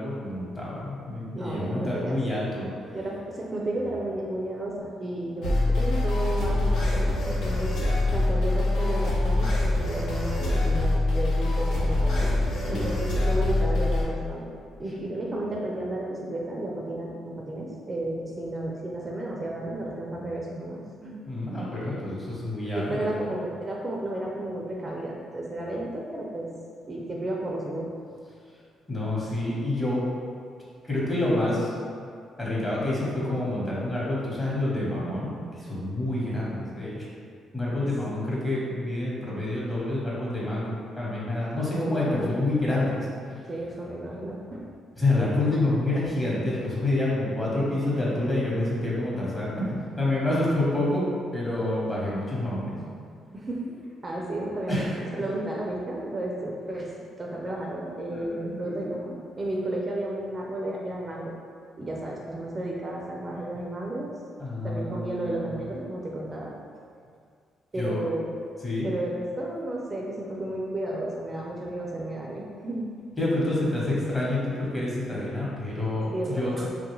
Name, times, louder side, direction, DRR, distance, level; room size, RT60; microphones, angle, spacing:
voice 1, 0.0-2.7 12.6-12.9 21.3-23.2 28.9-30.0 30.8-31.7 32.4-35.3 35.6-37.0 37.5-43.4 45.0-49.5 50.0-51.0 51.3-52.8 54.7-55.0 58.1-58.8 64.4-65.4 67.8-68.0 68.6-68.9 73.2-76.5, left 2 dB, 25° left, -6 dB, 1.0 m, -28 dB
voice 2, 1.3-2.2 2.9-7.7 8.1-12.4 12.7-14.5 14.8-21.2 22.7-26.5 26.9-27.9 41.8-42.4 43.5-44.6 53.3-53.7 54.0-54.8 55.1-56.9 57.2-61.3 61.8-64.1 64.6-66.5 67.7-68.3 68.8-72.9 76.1-76.7, right 1 dB, 30° right, -2 dB, 0.4 m, -32 dB
sound 1, 5.4-14.0, left 2 dB, 80° left, 0.6 m, -24 dB
3.2 x 2.3 x 3.0 m, 2.3 s
cardioid pair, 90°, 0 cm